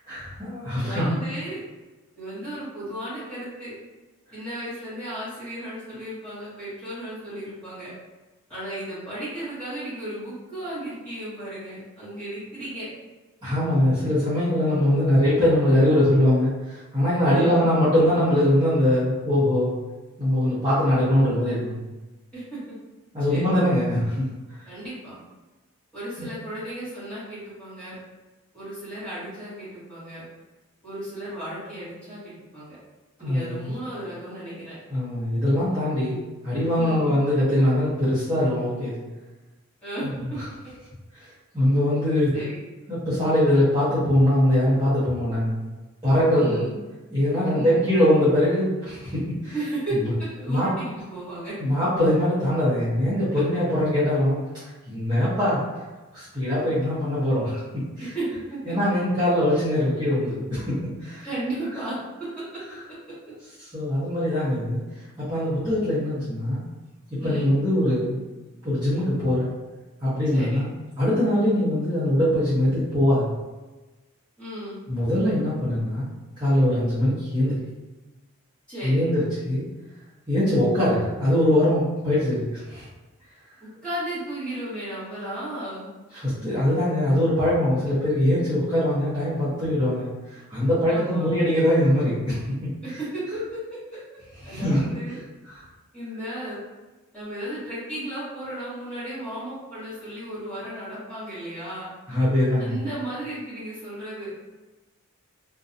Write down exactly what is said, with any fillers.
வைப்புகளில் இது வந்து ஒரு பொதுவான கருத்து. சின்ன வயசுலேருந்தே ஆசிரியர்கள் சொல்லியிருப்பாங்க, பெற்றோர்கள் சொல்லியிருப்பாங்க. ஆனா இத படிக்கிறதுக்காக நீங்க ஒரு புக் வாங்கியிருக்கீங்க பாருங்க. அங்க நிக்கிறீங்க. ஆமாங்க. சில சமயங்கள்ல நம்ம வந்து நெறைய பேர் நமக்கு அறிவுரை சொல்லுவாங்க. ஆனா, இந்த அடி ஆ. வாங்குனா மட்டும் தான் நம்மளுக்கு வந்து அந்த ஓஹோ! நம்ம ஒண்ணு பார்த்து நடக்கணுன்ற மாரி இருக்கும். அது உண்ம சரி. தானேங்க. கண்டிப்பா. ஒரு சில குழந்தைங்க சொன்னா கேட்டுப்பாங்க. ஒரு சிலர் அடிச்சா கேட்டுப்பாங்க. ஒரு சிலர் வாழ்க்கைய அடிச்சா கேட்டுப்பாங்க. நீங்க அதுல ஆமா. மூணாவது ரகம்னு நெனைக்கிறேன். ஆமாங்க. இதெல்லாம் தாண்டி அடி ம். வாங்குனவங்க வந்து கத்துக்கினா தான் பெருசா இருக்கும். ஓகே. நம்ம வந்து சரி. இப்ப சாலைகள்ல பார்த்து போனா வந்து யாரும் பார்த்து போமாட்டாங்க. பறக்கிறது. ம். ஏன்னா ரெண்டு டைம் ம். கீழ விழுந்த பிறகு நாப் உருட்டிக்கிட்டு போவாங்க. நாற்பதுக்கு மேல தாண்டாதுங்க. ஏங்க பொறுமையா போறான்னு கேட்டாலும், என்னப்பா ஸ்பீடா போய் என்னலாம் பண்ண போறோம்? ஏன்னா அங்கங்க கால்ல வலிச்சுன்னே இருக்கும் கீழ விழுந்தது. கண்டிப்பா. ஸோ அது மாரி தாங்க இது. அப்ப அந்த புத்தகத்துல என்ன இருந்துச்சுன்னா, இப்ப நீ ம். வந்து ஒரு ஒரு ஜிம்முக்கு போற அப்டின்னா, சரி. அடுத்த நாளே நீ வந்து அந்த உடற்பயிற்சி மையத்துக்கு போவாத. ம். முதல்ல என்ன பண்ணுன்னா, காலைல ஒரு அஞ்சு மணிக்கு எந்திரி. சரி. எழுந்திரிச்சு, எந்திச்சு உட்காரு. அது ஒரு வாரம் பயிற்சி இருக்கு. உட்கார்ந்தே தூங்கிருவோமே நம்பலாம். ஃபர்ஸ்ட்டு அதுதாங்க. அது ஒரு பழக்கம். சில பேருக்கு எந்திச்சு உட்காருவாங்க, டைம் பார்த்து தூங்கிடுவாங்க. அந்த பழக்கத்த ஆமா. முறியடிக்க தான் இது மாரி. அதாவது இந்த நம்ம ஏதாவது ட்ரெக்கிங்லாம் போறோம்னா, முன்னாடியே வார்ம் அப் பண்ண சொல்லி ஒரு வாரம் நடப்பாங்க இல்லையா? அதேதாங்க. அந்த மாதிரி இருக்கு நீங்க சொல்றது.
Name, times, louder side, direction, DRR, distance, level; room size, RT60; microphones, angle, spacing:
voice 1, 0.1-1.1 13.4-19.8 20.2-21.8 23.1-24.2 26.2-26.3 33.2-33.7 34.9-39.0 40.0-40.1 41.5-42.3 42.9-45.6 46.0-46.6 47.1-49.6 50.5-50.7 51.6-54.4 54.9-55.6 56.1-57.6 58.0-58.1 58.7-61.3 63.7-64.8 65.2-66.6 67.2-68.2 68.6-69.5 70.0-70.7 71.0-73.3 74.9-76.1 76.4-77.5 78.8-79.6 80.3-82.9 86.1-92.4 94.5-94.8 95.5-95.6 102.1-102.8, left 1 dB, 20° right, -14 dB, 0.8 m, -22 dB
voice 2, 0.8-1.6 2.2-3.7 4.3-7.9 8.5-12.9 17.3-17.7 22.3-22.8 23.3-23.4 24.7-25.2 25.9-28.0 28.5-30.2 30.8-32.8 33.2-34.8 36.8-37.2 39.8-40.4 42.3-42.6 46.3-46.8 47.5-47.9 49.5-51.5 53.3-53.4 58.0-58.3 58.7-58.8 61.2-62.3 67.2-67.6 70.3-70.6 74.4-74.8 78.7-79.1 83.6-85.9 90.9-91.4 92.8-94.0 94.4-95.2 95.9-96.6 97.1-101.9 102.6-104.3, right 1 dB, 5° left, -13 dB, 1.2 m, -34 dB
2.5 x 2.2 x 2.6 m, 1.2 s
head